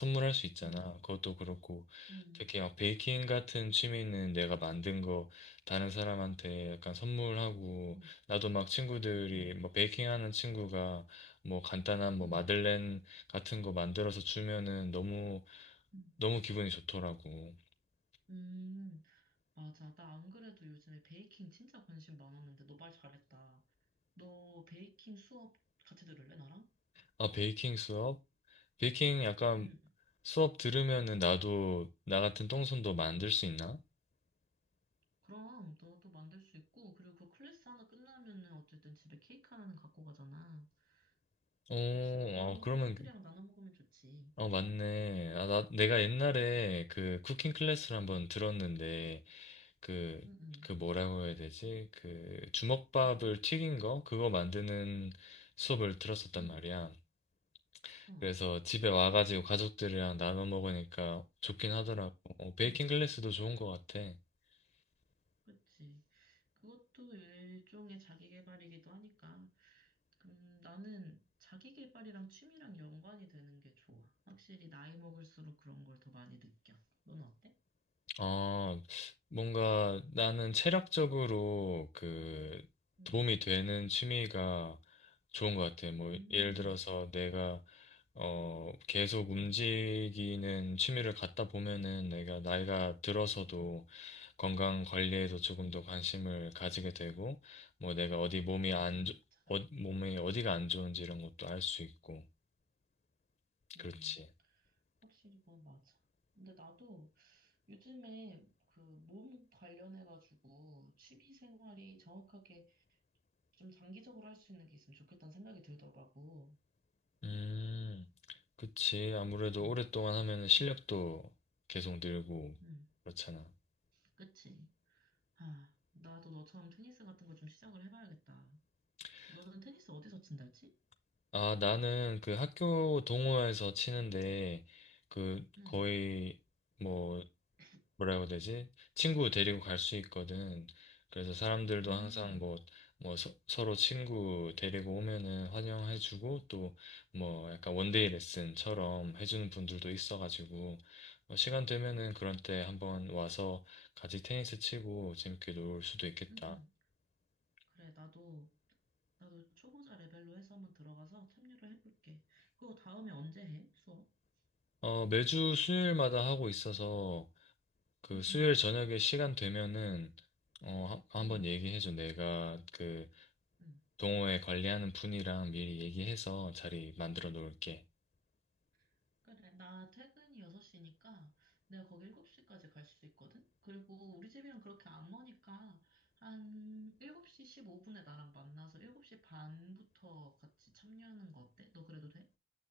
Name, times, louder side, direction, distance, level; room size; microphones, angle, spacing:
voice 1, 0.0-2.2 2.5-15.8 16.2-17.5 27.2-28.2 28.5-29.7 30.2-33.8 41.7-43.0 44.4-50.3 50.6-56.9 57.8-62.1 62.4-64.2 78.1-82.7 83.1-99.1 99.5-102.2 103.8-104.3 117.2-121.3 121.7-122.5 123.2-123.5 129.0-129.4 131.3-136.4 136.8-137.2 138.0-156.5 164.8-167.5 168.0-170.1 170.6-173.3 174.0-177.8, left 4 dB, 40° left, 0.4 m, -37 dB
voice 2, 0.6-0.9 2.1-2.5 7.9-8.1 9.1-9.6 12.2-12.4 15.9-16.1 18.3-23.6 24.2-26.7 29.6-29.8 33.1-33.3 35.2-41.1 41.9-44.3 50.2-50.7 56.3-56.7 58.1-58.3 62.6-62.9 65.4-69.9 70.2-77.5 83.0-83.2 86.0-86.8 95.6-95.7 98.7-99.4 103.7-104.2 104.6-104.7 105.0-106.0 106.3-112.8 113.5-116.6 119.6-119.7 122.6-122.9 123.9-128.6 129.3-130.7 135.6-135.9 137.6-137.8 141.8-142.4 156.3-156.7 157.7-158.5 159.2-164.1 168.1-168.5 171.2-171.5 173.6-173.8 178.8-178.9 179.2-192.3, equal, 50° right, 1.5 m, -54 dB
9.2 x 6.8 x 3.1 m
head